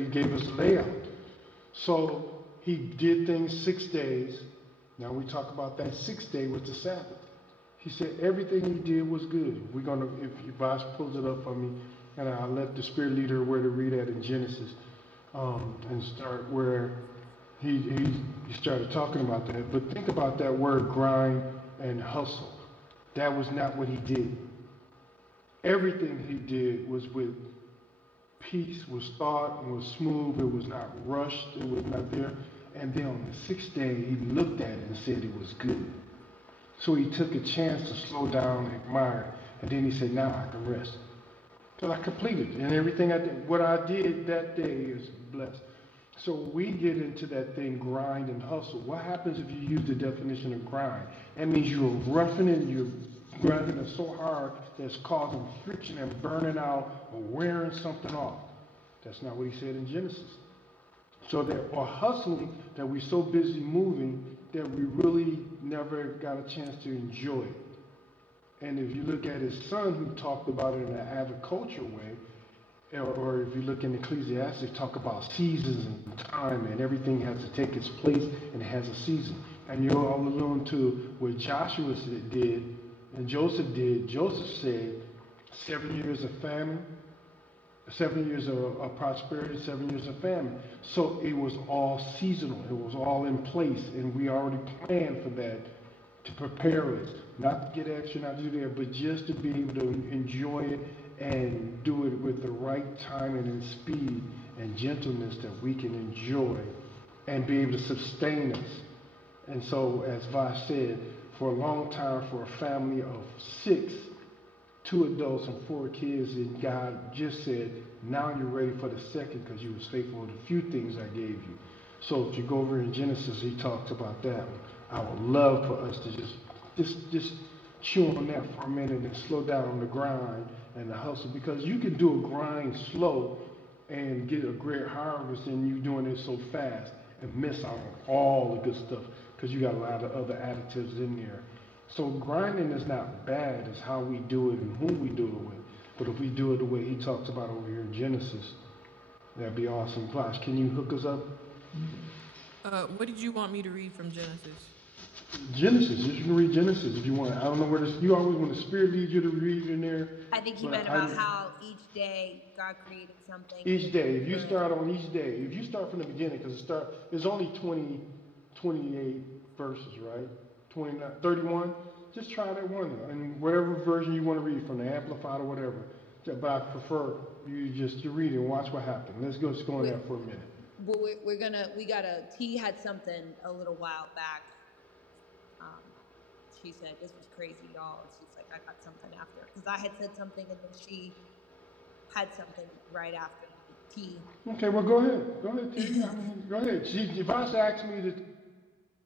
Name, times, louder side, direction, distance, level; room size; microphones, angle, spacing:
voice 1, 0.0-2.3 2.6-4.4 5.0-7.3 7.8-22.8 23.1-24.4 25.6-27.4 28.4-45.8 46.1-58.4 59.0-60.4 61.2-64.2 64.5-67.6 68.6-72.4 72.9-82.7 83.1-86.9 87.8-114.3 114.8-133.5 133.9-136.9 137.2-152.7 154.2-160.3 160.6-161.2 163.6-168.0 168.6-169.2 169.6-170.3 170.7-171.7 172.1-175.9 176.2-180.5 185.2-187.2 188.0-188.1 188.4-189.5 191.5-192.2 193.8-194.0 194.4-198.2, equal, 10° left, 0.8 m, -31 dB
voice 2, 152.6-154.7, right 7 dB, 70° right, 0.3 m, -35 dB
voice 3, 160.3-163.9 164.3-164.6 179.8-179.9 180.4-184.4 185.6-185.8 186.6-187.1 187.4-188.1 188.5-188.6 188.9-191.1 192.1-193.3 193.9-194.2 195.8-196.3, left 7 dB, 85° left, 0.4 m, -36 dB
24.0 x 12.5 x 2.2 m
head